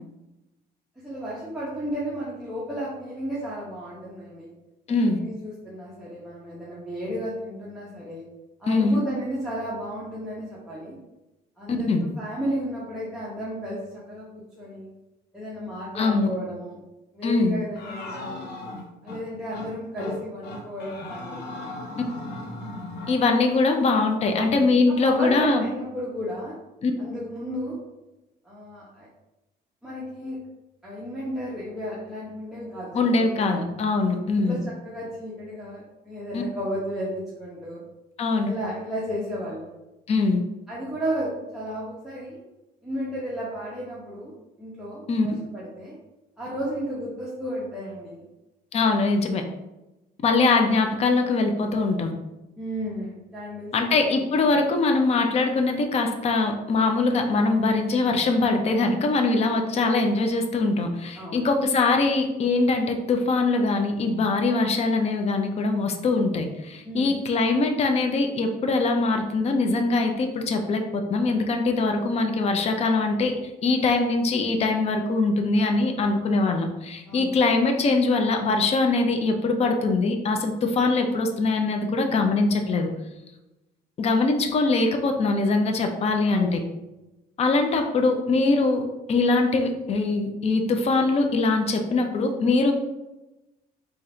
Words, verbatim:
అసలు వర్షం పడుతుంటేనే మనకి లోపల ఫీలింగే చాలా బావుంటుందండి. ఏ హ్మ్. టీవీ చూస్తున్నా సరే, మనం ఏదైనా వేడిగా తింటున్నా సరే, ఆ హ్మ్. అనుభూతనేది చాలా బావుంటుందనే చెప్పాలి. హుహు. అందరితో ఫ్యామిలీ ఉన్నప్పుడైతే అందరం కలిసి చక్కగా కూర్చొని, ఏదైనా అవును. మాట్లాడుకోవడము, హ్మ్. వేడిగా ఏదైనా తినడము, లేదంటే అందరం కలిసి వండుకోవడం కానీ హ్మ్. ఇవన్నీ గూడా బావుంటాయి. అంటే మీ ఆ ఇంట్లో పవర్ కూడా కట్ అయినప్పుడు కూడా హ్మ్. అంతకుముందు ఆహ్, మనకి ఆహ్, ఇన్వెంటర్ ఇవి ఇలాంటివుండేవి కాదు ఉండేవి కాదు. చెప్పాలంటే. అవును. ఇంట్లో హ్మ్. చక్కగా చీకటిగా ఏదైనా హ్మ్. కొవ్వొత్తి వెలిగించుకుంటూ అవును. ఇలా, ఇలా చేసేవాళ్ళు. హ్మ్. అది కూడా చాలా ఒక్కొక్కసారి ఇన్వెంటర్ ఇలా పాడైనప్పుడు ఇంట్లో హ్మ్. వర్షం పడితే, ఆ రోజులు ఇంకా గుర్తొస్తూ ఉంటాయండి. అవును. నిజమే. మళ్ళీ ఆ జ్ఞాపకాల్లోకి వెళ్ళిపోతూ ఉంటాం. హ్మ్. క్యాండిల్స్ అంటే పెట్టుకొని ఇప్పుడు వరకు మనం మాట్లాడుకున్నది కాస్త మామూలుగా మనం భరించే వర్షం పడితే గనక మనం ఇలా వచ్చి చాలా ఎంజాయ్ చేస్తూ ఉంటాం. అవును. ఇంకొకసారి ఏంటంటే తుఫాన్లు గాని, ఈ భారీ వర్షాలనేవి గాని కూడా వస్తూ ఉంటాయి. ఈ హ్మ్. క్లైమేట్ అనేది ఎప్పుడు ఎలా మారుతుందో నిజంగా అయితే ఇప్పుడు చెప్పలేకపోతున్నాం. ఎందుకంటే ఇదివరకు మనకి వర్షాకాలం అంటే ఈ టైం నుంచి ఈ టైం వరకు ఉంటుంది అని అనుకునేవాళ్ళం. ఈ అవును. క్లైమేట్ చేంజ్ వల్ల వర్షం అనేది ఎప్పుడు పడుతుంది? అసలు తుఫాన్లు ఎప్పుడొస్తున్నాయనేది కూడా గమనించట్లేదు. గమనించుకోలేకపోతున్నాం నిజంగా చెప్పాలి అంటే. అవును. అలాంటప్పుడు మీరు ఇలాంటివి ఈ ఈ తుఫాన్లు ఇలా అని చెప్పినప్పుడు మీరు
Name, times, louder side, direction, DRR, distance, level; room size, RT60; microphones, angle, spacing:
voice 1, 1.0-4.5 5.0-8.2 8.6-11.0 11.6-11.9 12.2-14.3 14.6-14.9 15.3-16.8 17.1-18.6 19.0-21.6 24.3-26.6 27.0-27.8 28.4-29.1 29.8-30.4 30.8-33.7 34.3-37.8 38.4-39.7 40.7-42.4 42.8-44.3 44.6-46.0 46.4-48.2 52.6-54.2 54.5-54.6 61.1-61.5 66.8-67.1 77.1-77.4 86.2-86.7, equal, 5° right, -8 dB, 1.0 m, -33 dB
voice 2, 4.9-5.2 8.7-9.0 11.9-12.0 15.9-16.3 17.2-17.5 23.1-25.6 26.8-26.9 32.9-34.6 36.3-36.4 38.2-38.5 40.1-40.4 45.1-45.3 48.7-49.4 50.2-52.1 53.7-73.3 73.6-82.9 84.0-86.6 87.4-88.8 89.1-92.7, left 3 dB, 40° left, 5 dB, 0.6 m, -22 dB
Angry Ram, 17.8-19.2 19.5-19.7 20.0-20.2 20.4-23.2, left 2 dB, 70° left, 1.0 m, -37 dB
3.8 x 2.6 x 4.3 m, 0.99 s
cardioid pair, 110°, 17 cm